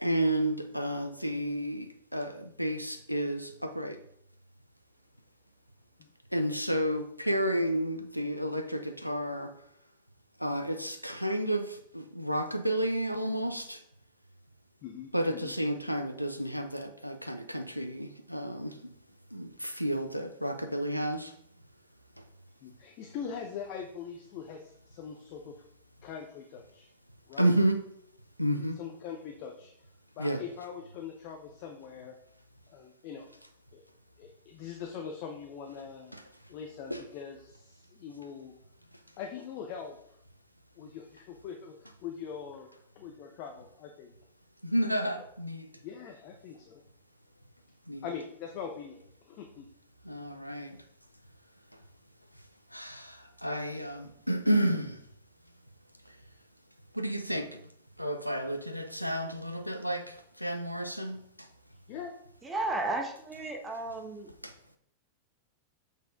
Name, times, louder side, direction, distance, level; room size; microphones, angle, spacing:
voice 1, 0.0-1.9 2.1-3.9 6.3-9.5 10.4-11.6 11.9-13.8 15.1-18.7 19.3-21.3 27.4-27.8 28.4-28.8 30.2-30.4 36.9-37.0 44.6-45.6 47.9-48.0 50.1-50.7 52.7-53.0 53.4-54.9 57.0-57.5 58.0-60.0 60.4-61.2, right 1 dB, 90° left, 0.6 m, -31 dB
voice 2, 14.8-15.5 22.6-25.5 26.0-26.9 27.3-27.5 28.6-29.7 30.1-32.1 32.7-33.3 33.7-33.8 34.2-36.1 36.5-38.5 39.2-40.0 40.8-42.7 43.0-44.1 45.0-45.1 45.8-46.8 48.0-49.6 61.9-62.1, left 7 dB, 45° left, 0.8 m, -42 dB
voice 3, 62.4-64.3, right 2 dB, 15° right, 1.3 m, -33 dB
7.5 x 5.5 x 3.7 m
figure-of-eight pair, 90°, 0 cm